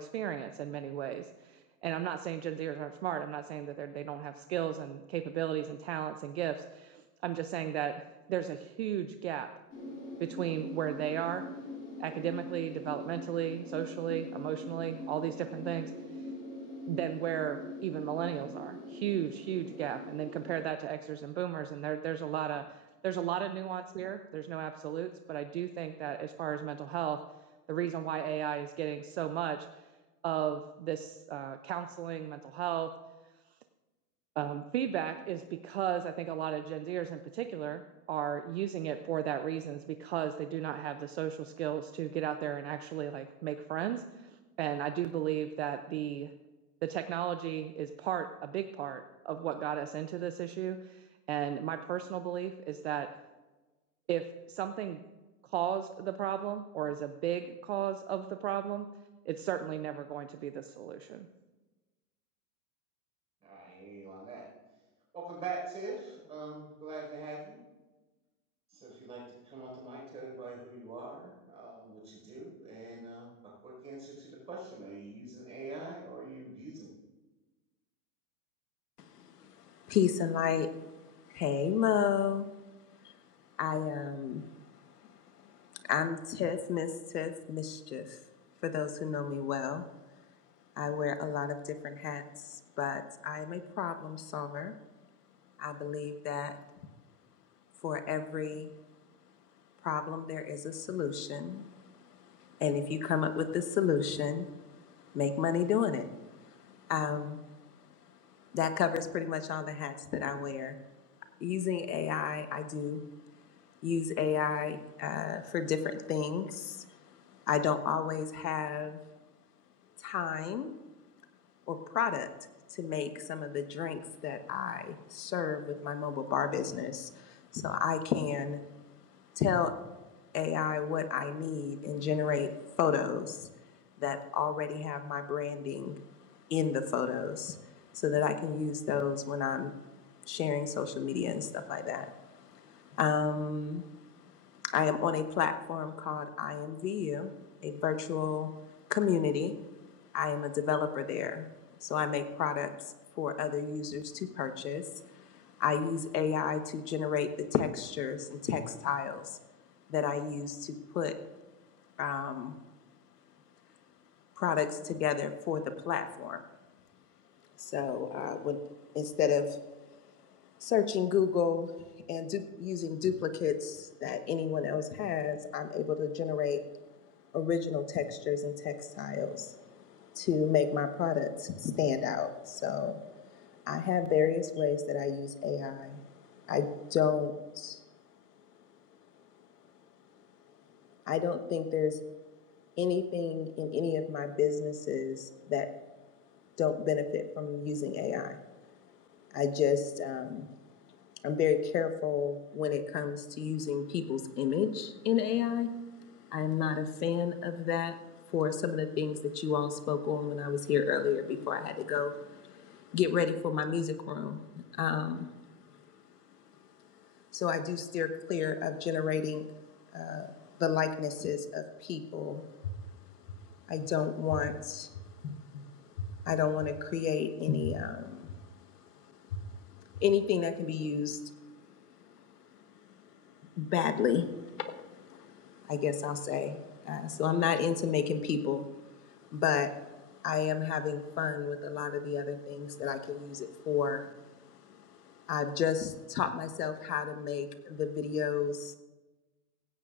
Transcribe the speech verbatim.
experience in many ways. And I'm not saying Gen Zers aren't smart. I'm not saying that they're, they don't have skills and capabilities and talents and gifts. I'm just saying that there's a huge gap between where they are academically, developmentally, socially, emotionally, all these different things, than where even millennials are. Huge, huge gap. And then compare that to Xers and Boomers, and there, there's a lot of there's a lot of nuance here. There's no absolutes, but I do think that as far as mental health, the reason why A I is getting so much of this uh, counseling, mental health um, feedback is because I think a lot of Gen Zers in particular are using it for that reasons, because they do not have the social skills to get out there and actually like make friends. And I do believe that the the technology is part, a big part of what got us into this issue. And my personal belief is that if something caused the problem or is a big cause of the problem, it's certainly never going to be the solution. I hear you on that. Welcome back, Tish. Um, glad to have you. So if you'd like to come off the mic, tell everybody who you are, uh, what you do, and uh, a quick answer to the question: are you using A I or are you abusing it? Peace and light. Hey Mo. I um I'm Tiff, Miss Tiff Mischief, for those who know me well. I wear a lot of different hats, but I am a problem solver. I believe that for every problem there is a solution. And if you come up with the solution, make money doing it. Um, that covers pretty much all the hats that I wear. Using A I, I do use A I uh, for different things. I don't always have time or product to make some of the drinks that I serve with my mobile bar business. So I can tell A I what I need and generate photos that already have my branding in the photos so that I can use those when I'm sharing social media and stuff like that. Um, I am on a platform called I M V U, a virtual community. I am a developer there, so I make products for other users to purchase. I use A I to generate the textures and textiles that I use to put um, products together for the platform. So uh, when, instead of searching Google and du- using duplicates that anyone else has, I'm able to generate original textures and textiles to make my products stand out. So I have various ways that I use A I. I don't, I don't think there's anything in any of my businesses that don't benefit from using A I. I just, um, I'm very careful when it comes to using people's image in A I. I'm not a fan of that for some of the things that you all spoke on when I was here earlier before I had to go get ready for my music room. Um, so I do steer clear of generating uh, the likenesses of people. I don't want, I don't want to create any, um, anything that can be used badly, I guess I'll say. Uh, so I'm not into making people, but I am having fun with a lot of the other things that I can use it for. I've just taught myself how to make the videos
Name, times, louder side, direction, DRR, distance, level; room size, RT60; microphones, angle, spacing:
voice 1, 0.0-9.5 10.2-11.4 12.0-16.3 16.9-27.2 27.7-29.9 30.2-32.9 34.4-37.8 38.1-46.3 46.8-53.1 54.1-55.0 55.5-58.9 59.3-61.3, right 11 dB, 45° right, 9 dB, 0.6 m, -35 dB
sound 1, 9.7-20.6, left 1 dB, 15° left, 1.8 m, -43 dB
voice 2, 63.4-64.5 65.1-67.6 68.7-76.9, right 3 dB, 15° right, -3 dB, 5.0 m, -44 dB
voice 3, 79.2-80.7 81.3-82.5 83.6-84.5 85.8-88.2 88.6-89.8 90.8-94.7 95.6-96.6 97.8-98.7 99.8-101.8 102.2-106.4 106.6-107.4 108.5-110.8 111.4-113.0 113.8-117.1 117.5-119.0 120.0-120.7 121.7-122.3 122.7-128.6 129.3-129.7 130.3-133.5 134.0-136.0 136.5-139.7 140.2-143.9 144.2-147.3 147.6-148.5 148.9-149.5 150.1-151.5 151.8-152.7 153.2-159.4 159.9-161.1 162.0-162.6 164.4-166.4 167.6-168.6 168.9-169.6 170.6-171.7 172.1-176.6 177.3-187.8 191.1-192.0 192.8-195.7 196.6-198.4 199.3-200.5 201.2-205.8 206.2-208.0 208.3-215.3 217.3-219.5 219.9-222.4 223.7-225.7 226.2-228.4 228.8-228.9 229.3-229.4 229.8-231.2 231.7-231.8 232.5-232.6 233.0-233.1 233.4-248.8, left 8 dB, 85° left, 9 dB, 1.4 m, -32 dB
sound 2, 222.6-222.7 223.3-223.4 224.3-224.4 224.9-225.0 226.0-226.1 226.6-226.7 227.6-227.7 228.3-228.4 229.3-229.4 229.9-230.0, left 7 dB, 35° left, 0.8 m, -36 dB
17.5 x 16.5 x 2.5 m, 1.2 s
supercardioid pair, 175°, 45 cm